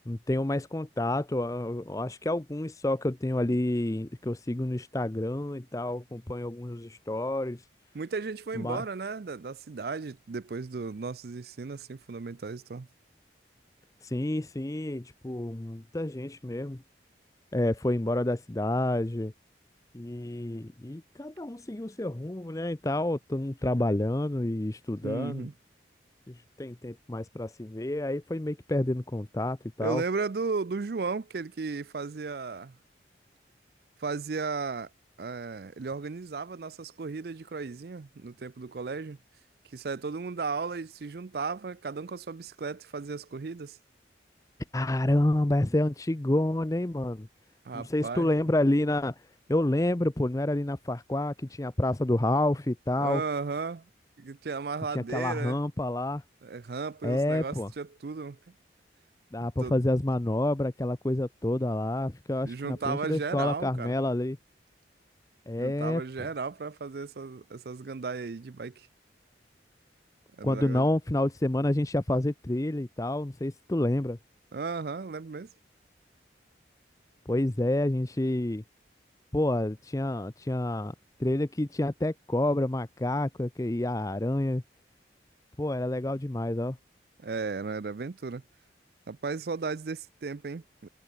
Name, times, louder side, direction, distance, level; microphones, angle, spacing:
voice 1, 0.1-7.6 8.6-8.8 14.0-16.8 17.5-19.3 19.9-25.5 26.3-30.0 44.7-47.3 47.7-49.1 49.5-53.2 54.9-56.2 57.0-57.7 59.3-64.4 65.5-66.0 70.4-74.2 77.3-78.6 79.3-80.9 81.2-84.6 85.6-86.8, left 1 dB, 20° left, 0.6 m, -29 dB
voice 2, 7.9-12.9 25.0-25.5 29.8-32.8 34.0-34.9 35.2-39.2 39.7-43.8 47.7-48.3 53.0-53.9 54.2-55.6 56.4-58.4 59.6-59.7 62.4-64.0 65.6-68.9 70.4-70.9 74.5-75.5 87.2-88.4 89.1-90.9, right 4 dB, 55° right, 0.5 m, -35 dB
head